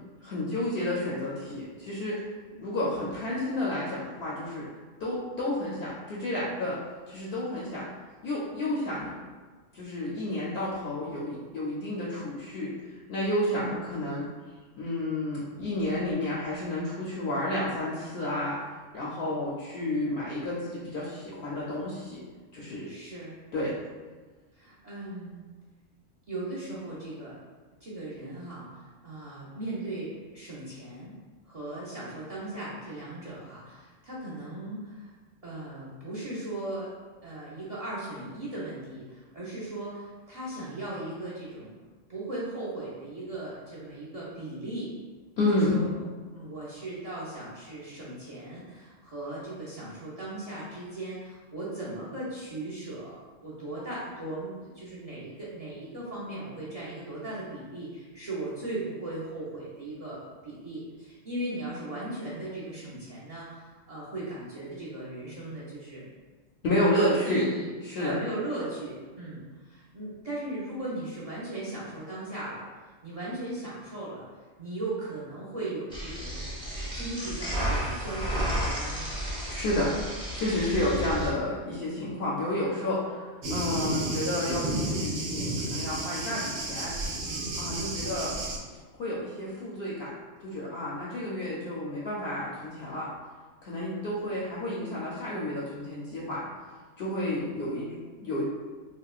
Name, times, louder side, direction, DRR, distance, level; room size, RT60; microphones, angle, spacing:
voice 1, 0.2-2.2 2.6-4.6 5.0-6.8 7.1-7.8 8.2-9.1 9.7-12.7 13.1-14.3 14.8-18.6 18.9-22.2 22.5-22.9 23.5-23.8 45.4-45.8 66.6-67.4 67.8-68.1 79.5-79.9 80.3-86.9 87.6-88.4 89.0-90.1 90.4-93.1 93.6-96.5 97.0-98.4, left 1 dB, 60° left, -6 dB, 0.7 m, -30 dB
voice 2, 22.8-23.3 24.5-25.5 26.3-27.4 27.8-31.1 31.4-35.1 35.4-36.9 37.2-41.7 42.1-44.9 45.5-46.0 46.3-66.1 66.8-67.7 68.0-74.2 74.6-76.5 76.9-79.1 80.6-80.9 83.7-83.9, right 2 dB, 45° right, -7 dB, 0.5 m, -38 dB
sound 1, 75.9-81.3, equal, 5° left, 0.5 m, -32 dB
Thunder, 83.4-88.6, right 2 dB, 85° right, 1.0 m, -32 dB
3.5 x 2.1 x 2.3 m, 1.4 s
omnidirectional pair, 1.3 m